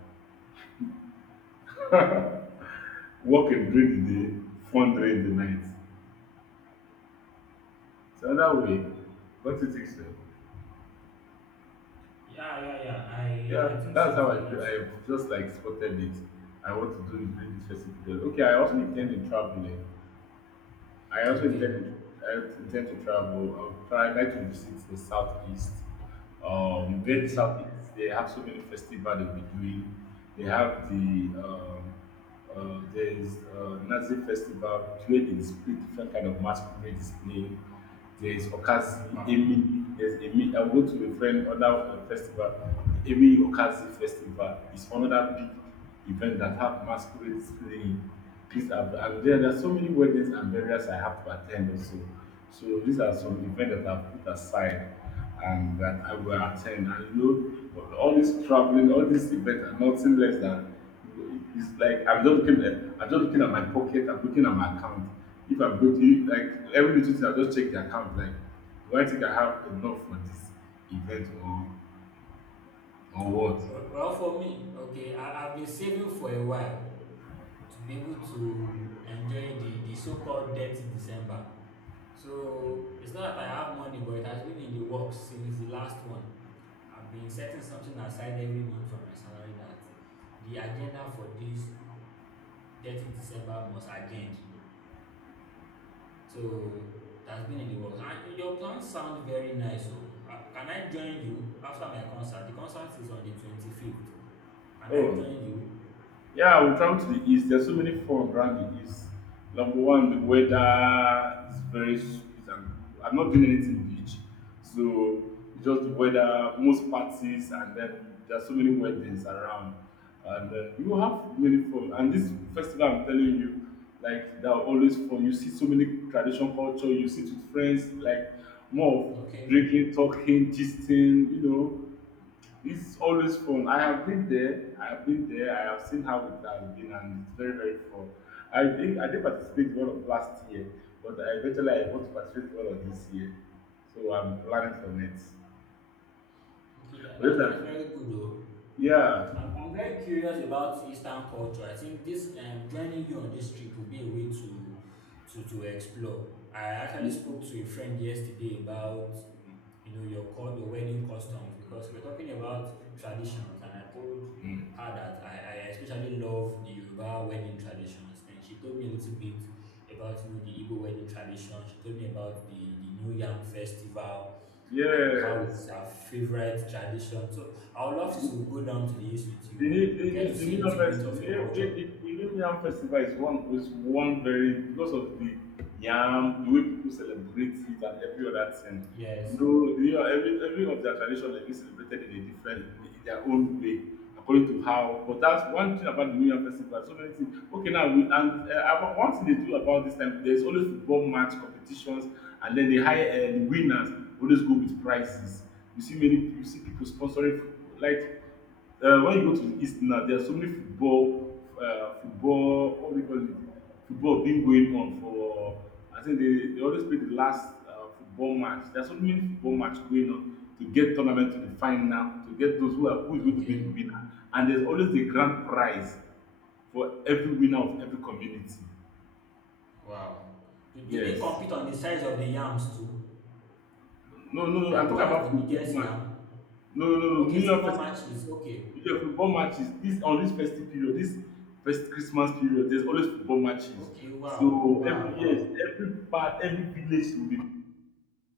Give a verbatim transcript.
Working during the day, fun during the night. It's another way. What do you think, sir? Yeah, yeah, yeah. I I Yeah, think that's so how I too. feel. I just like spotted it. I want to do it during this festive period. Okay, I also intend in traveling. I also Okay. intend I intend to travel. I'll try like to visit the southeast. Um, there the Okay. southeast they have so many festivals they'll be doing. They have the um, uh, there is uh, Nazi festival where they display different kind of masquerade display. There is Okazi, Wow. Emi. There's Emi. I go to a friend other uh, festival, Emi Okazi festival. It's another big event that have masquerade display. These are and there, there are so many weddings and burials I have to attend also. So these are some events that I've put aside and that I will attend. And you know, all this traveling, all these events are nothing less than it's like I'm just looking at I'm just looking at my pocket, I'm looking at my account. If I'm going to like every little thing, I just check the account like do I think I have enough for this event or or what? Well, well, for me, okay, I, I've been saving for a while to be able to enjoy the, the so-called dirty December. So it's not that I have money, but it has been in the works since the last one. I've been setting something aside every month from my salary that the agenda for this dirty December must agenda. So it has been in the works. And your plans sound very nice. So uh, can I join you after my concert? The concert is on the twenty-fifth. Can I Oh join you? yeah, we travel to the east. There's so many fun around the east. Number one, the weather is very sweet and I'm not doing anything beach. So it's just the weather, most parties and then there are so many weddings around. And uh, you will have many fun. And this festival I'm telling you, like they're always fun. You see so many traditional culture, you sit with friends, like more of Okay. drinking, talking, gisting, you know. It's always fun. I have been there. I have been there. I have seen how it has been, and it's very, very fun. I think I did participate in one of last year, but I eventually I want to participate in one of this year. So I'm planning for it. Okay, yeah, But that, that's just very good though. yeah, I'm, I'm very curious about Eastern culture. I think this um, joining you on this trip will be a way to to to explore. I actually spoke to a friend yesterday about you know your call your wedding customs because we're talking about traditions, and I told her that I, I especially love the Yoruba wedding traditions. And she told me a little bit about you know the Igbo wedding tradition. She told me about the the New Yam festival and how it's yes. our favorite tradition. So I would love to go down to the east with The you, new the, get to the see a new little bit of festival, your the, culture. the, the new yam festival is one is one very because of the yam, the way people celebrate it and every other thing. You Yes. know, you know every every of their tradition like is celebrated in a different in their own way according to how. But that's one thing about the new yam festival. So many things. Okay, now we and uh, about one thing they do about this time. There's always football match competitions, and then the high uh, the winners always go with prizes. You see many you see people sponsoring like uh, when you go to the east now, there are so many football, uh, football, what do you call it? Football being going on for. I think they, they always play the last uh, football match. There are so many football match going on to get tournament to the final, to get those who are who is going to be the Okay. winner. And there's always the grand prize for every winner of every community. Wow. Do, do they Yes. compete on the size of the yams too? No, no, no. I'm Like who talking has about the football biggest match. yam? No, no, no. New Okay, Year football festival. matches. Okay. Yeah, football matches. This on this festive period, this first Christmas period, there's always football matches. Okay. Wow. So every Wow. yes, Wow. every part, every village will be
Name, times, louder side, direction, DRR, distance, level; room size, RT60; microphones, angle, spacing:
voice 1, 1.8-4.3 4.7-5.6 8.2-8.8 9.4-10.1 13.5-16.1 16.6-17.8 18.1-19.8 21.1-21.8 22.2-24.7 25.1-25.6 26.4-27.5 28.0-29.9 30.4-31.8 32.5-37.6 38.2-42.5 42.9-44.5 44.9-45.5 46.1-48.0 48.5-52.1 52.6-54.0 54.3-54.8 55.2-57.4 57.7-60.6 61.1-65.0 65.5-68.3 68.9-70.2 70.9-71.7 73.1-73.6 104.9-105.2 106.3-108.9 109.5-112.1 112.5-112.6 113.0-114.1 114.7-115.2 115.6-118.0 118.3-119.7 120.2-122.3 122.6-123.5 124.0-127.3 127.5-128.2 128.7-129.1 129.5-131.7 132.6-138.1 138.3-140.6 141.0-142.3 142.5-143.3 144.0-145.1 147.2-147.6 148.8-149.2 157.0-157.1 164.4-164.6 174.7-175.4 179.6-185.4 185.8-188.8 189.4-191.6 191.9-192.6 193.1-193.8 194.3-196.4 196.7-202.0 202.4-203.9 204.2-205.3 205.8-206.5 206.8-207.4 207.8-208.0 208.8-211.1 211.6-213.3 213.9-215.5 215.9-217.4 217.7-217.9 218.2-220.2 220.6-223.9 224.3-225.8 226.7-228.4 230.9-231.1 234.3-235.4 235.7-235.9 236.8-237.8 238.8-241.1 241.7-243.8 244.4-247.4, left 6 dB, 40° left, 8 dB, 0.4 m, -26 dB
voice 2, 12.3-14.7 21.3-21.8 27.0-27.6 39.1-39.4 73.7-77.0 77.7-81.6 82.2-86.4 86.9-89.9 90.4-91.7 92.8-94.5 96.3-104.1 104.8-105.7 129.1-129.5 132.4-132.6 146.8-148.5 149.4-159.2 159.8-164.4 164.7-174.5 174.9-179.8 180.1-181.8 188.9-189.4 223.2-223.8 229.7-230.4 230.7-233.1 234.7-236.1 237.2-238.8 243.7-245.4, equal, 10° right, -3 dB, 1.1 m, -37 dB
5.3 x 2.5 x 3.6 m, 1.1 s
hypercardioid pair, 95°, 0 cm